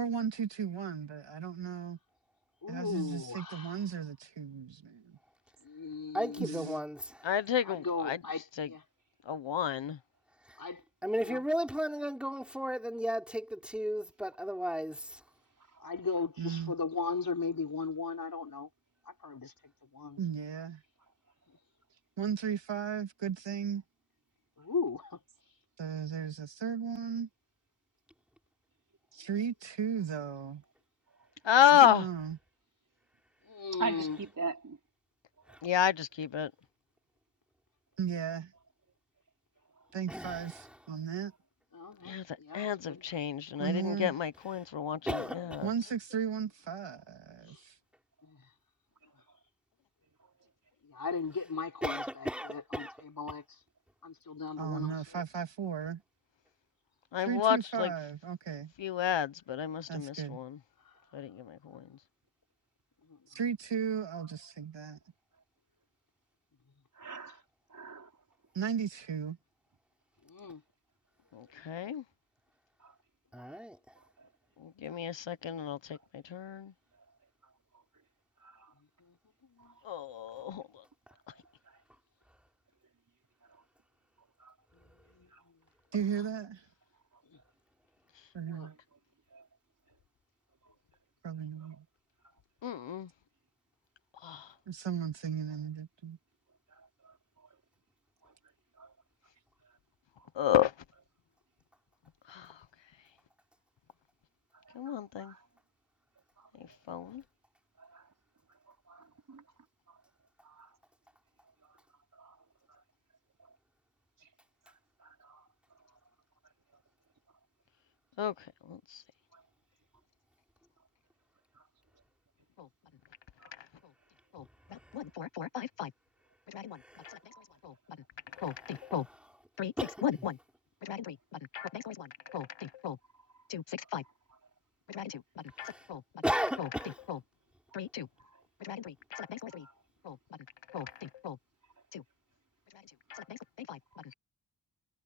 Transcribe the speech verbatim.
one two two one, but I don't know. It has to just take the ones or the twos, man. I'd keep the ones. I'd take a. I'd, go, I'd, I'd take yeah. a one. I'd, I mean, if you're really planning on going for it, then yeah, take the twos. But otherwise, I'd go just mm. for the ones or maybe one one. I don't know. I'd probably just take the ones. Yeah. One three five. Good thing. Ooh. So there's a third one. Three two though. Oh. oh. I just keep that. Yeah, I just keep it. Yeah. Bank five on that. Oh, yeah, the yeah, ads have changed, and mm-hmm. I didn't get my coins for watching it. Yeah. One six three one five. Yeah, I didn't get my coins back yet on Table X. I'm still down to oh, one. Oh no, five five four. I've Three, watched two, like okay. a few ads, but I must That's have missed good. one. So I didn't get my coins. Three two. I'll just take that. Ninety-two. Mm. Okay. All right. Give me a second, and I'll take my turn. Oh, hold on. Do you hear that? Or not? Probably not. Mm-mm. Oh. There's someone singing in the distance. Oh. Okay. Come on, thing. Hey, phone. Okay, let's see. Roll button. Roll. Roll. One four four five five. Dragon one. Button. Next score is one. Roll button. Roll. Think. Roll. Three six one one. Dragon three button. Roll. Next score is one. Roll. Think. Roll. Two six five. Dragon two button. Roll button. Roll. Think. Roll. Three two. Dragon three. Select next score is three. Roll button. Roll. Think. Roll. Two. Dragon two. Select next. Bank five button.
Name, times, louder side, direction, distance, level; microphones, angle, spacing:
voice 1, 0.0-2.0 2.7-5.2 6.4-6.7 16.4-16.7 20.2-20.8 22.2-23.8 25.8-27.3 29.1-30.6 31.8-32.4 38.0-38.5 39.9-41.3 43.6-44.2 45.6-47.7 54.6-56.0 57.3-58.7 59.9-60.4 63.3-65.0 68.5-69.4 85.9-86.6 88.3-88.7 91.2-91.8 94.7-96.2, right 7 dB, 75° right, 2.7 m, -36 dB
voice 2, 2.6-3.7 5.6-6.8 7.6-8.8 10.6-10.8 11.3-11.4 15.8-18.7 19.1-19.5 19.9-20.2 24.6-25.2 31.7-31.9 33.5-34.2 41.7-43.0 47.5-47.6 48.2-48.4 50.9-53.4 54.0-54.9 70.3-70.6 79.1-79.2 79.6-79.7 85.1-85.3 88.5-88.7, left 4 dB, 50° left, 6.3 m, -37 dB
voice 3, 6.1-7.3 11.0-15.2 35.5-35.6 40.1-40.7 45.1-45.6 51.8-53.0 73.3-73.8 126.8-127.1 128.4-129.3 129.8-130.2 135.6-135.9 136.2-137.0, equal, ahead, 5.6 m, -35 dB
voice 4, 7.2-8.2 8.6-8.7 9.3-10.0 31.4-32.0 35.6-36.5 42.1-42.2 42.5-45.7 57.1-57.9 58.8-60.5 61.1-61.3 71.6-72.0 74.8-75.8 76.3-76.7 79.9-80.6 92.6-93.1 94.2-94.4 100.4-100.7 102.3-102.4 104.8-105.3 106.9-107.2 118.2-118.3 124.3-124.4 124.9-125.9 126.5-126.8 127.0-127.2 128.4-129.0 129.6-129.7 130.0-130.4 130.8-131.1 131.5-133.0 133.5-134.0 134.9-135.2 135.6-136.0 137.1-137.2 137.7-138.1 138.6-138.8 139.1-139.6 140.1-140.2 140.7-141.4 141.9-142.0 143.1-143.4 143.7-143.8, left 9 dB, 75° left, 1.1 m, -31 dB
voice 5, 33.8-34.8 67.0-67.4 67.7-68.1 72.8-72.9 78.4-78.7 84.4-84.5 85.3-85.4 88.6-88.7 89.3-89.4 94.3-94.5 98.8-98.9 104.6-105.4 106.4-106.5 107.8-108.0 108.9-109.4 110.4-110.7 112.2-112.4 115.0-115.4 127.3-127.4 139.5-139.7, right 4 dB, 45° right, 5.0 m, -41 dB
wide cardioid pair, 85°, 44 cm